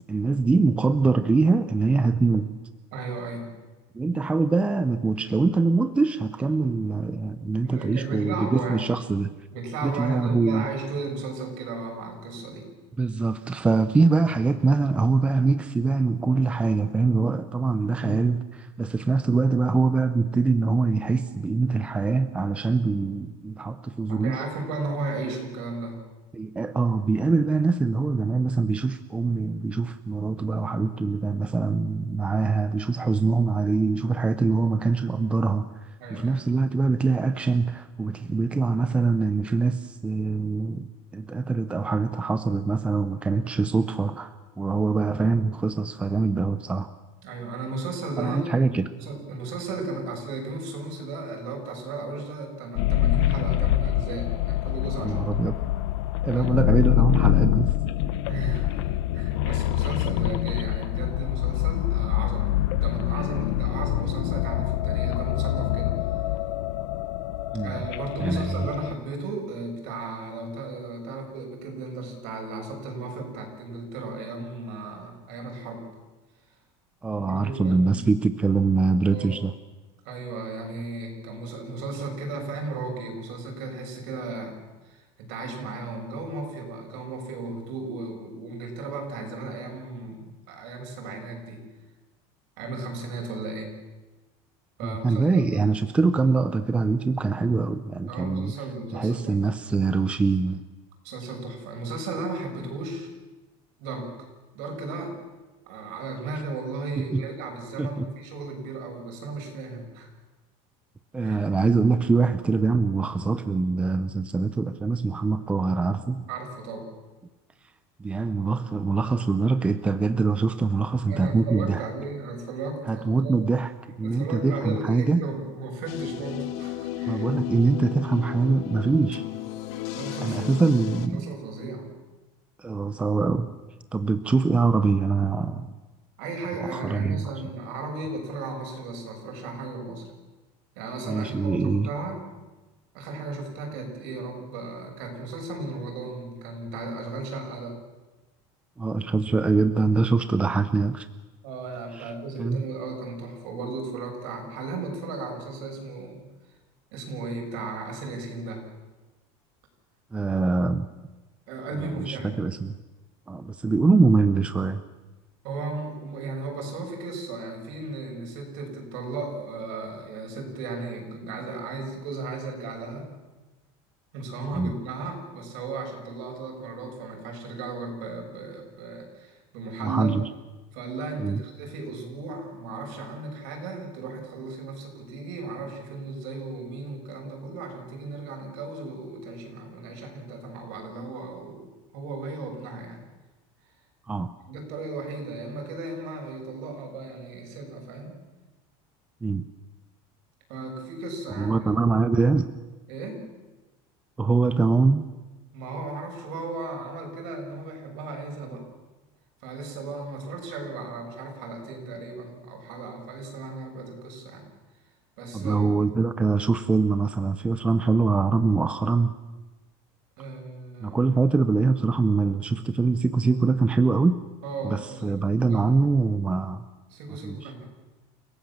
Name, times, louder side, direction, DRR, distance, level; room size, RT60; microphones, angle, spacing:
voice 1, 0.1-2.6 3.9-9.3 9.8-10.6 13.0-18.4 18.8-24.4 26.3-35.7 36.1-40.9 41.1-46.9 48.2-48.8 55.0-55.5 56.2-57.7 67.5-67.8 68.2-68.5 77.0-79.5 94.8-98.5 98.9-100.6 107.0-107.2 107.8-108.1 111.1-116.2 118.0-121.8 122.9-123.7 124.0-125.2 127.1-129.2 130.2-131.3 132.6-133.5 133.9-135.7 136.6-137.3 141.1-141.9 148.8-151.1 152.0-152.1 152.4-152.6 160.1-160.9 161.8-162.7 163.3-164.8 174.5-174.7 179.8-180.2 181.2-181.4 194.1-194.3 199.2-199.5 201.4-202.5 204.2-205.1 215.3-219.1 220.8-224.2 224.6-226.6 227.2-227.5, right 4 dB, 10° right, 11 dB, 0.7 m, -23 dB
voice 2, 2.9-3.5 7.6-8.9 9.5-12.7 18.0-18.3 24.1-26.0 36.0-36.4 47.2-55.2 56.3-56.6 58.3-66.2 67.6-75.9 76.5-76.6 77.3-78.1 79.1-79.4 80.0-84.6 84.8-91.6 92.6-93.8 94.8-95.7 98.1-99.3 101.0-103.1 103.8-104.3 104.5-105.2 105.7-110.1 111.2-111.4 116.3-116.9 121.1-123.3 123.9-127.3 129.9-130.6 131.1-131.9 136.2-140.1 140.8-142.2 142.9-147.8 151.4-156.2 156.4-156.6 156.9-158.6 161.5-162.4 165.4-173.1 174.1-180.1 180.7-191.7 191.9-193.0 194.5-198.2 200.5-201.6 202.9-203.2 205.5-208.6 209.4-214.5 215.2-215.7 220.2-221.2 224.4-225.6 226.9-227.6, right 3 dB, 65° right, 2 dB, 7.0 m, -35 dB
Dungeon Ambiance, 52.8-68.9, left 14 dB, 90° left, 0.9 m, -25 dB
sound 1, 125.9-131.1, left 13 dB, 55° left, 1.8 m, -33 dB
29.5 x 17.5 x 7.4 m, 1.2 s
cardioid pair, 175°, 12 cm